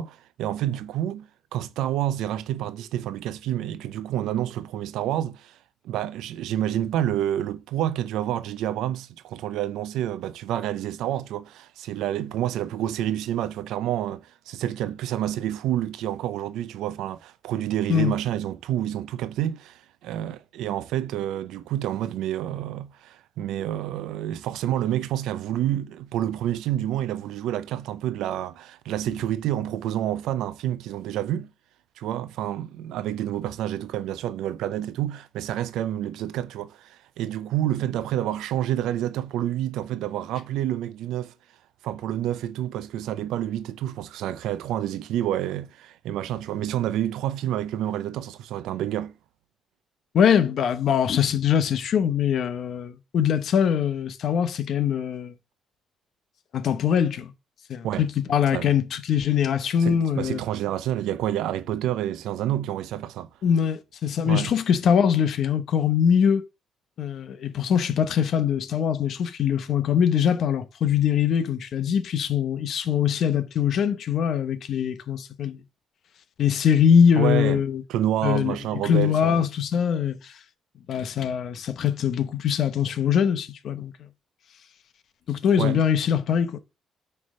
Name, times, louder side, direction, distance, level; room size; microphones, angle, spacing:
voice 1, 0.0-5.6 5.8-31.5 32.0-41.3 41.8-49.1 57.8-58.1 58.5-58.7 59.8-63.3 64.3-64.5 77.2-77.6 77.9-79.4 85.6-85.8, right 12 dB, 90° right, 0.4 m, -28 dB
voice 2, 50.1-55.3 56.5-57.3 57.7-60.4 63.4-66.4 67.0-75.6 76.4-77.8 78.2-78.5 78.8-80.3 80.9-83.9 85.3-86.6, left 8 dB, 65° left, 0.9 m, -22 dB
9.5 x 3.4 x 6.3 m
cardioid pair, 90°, 0 cm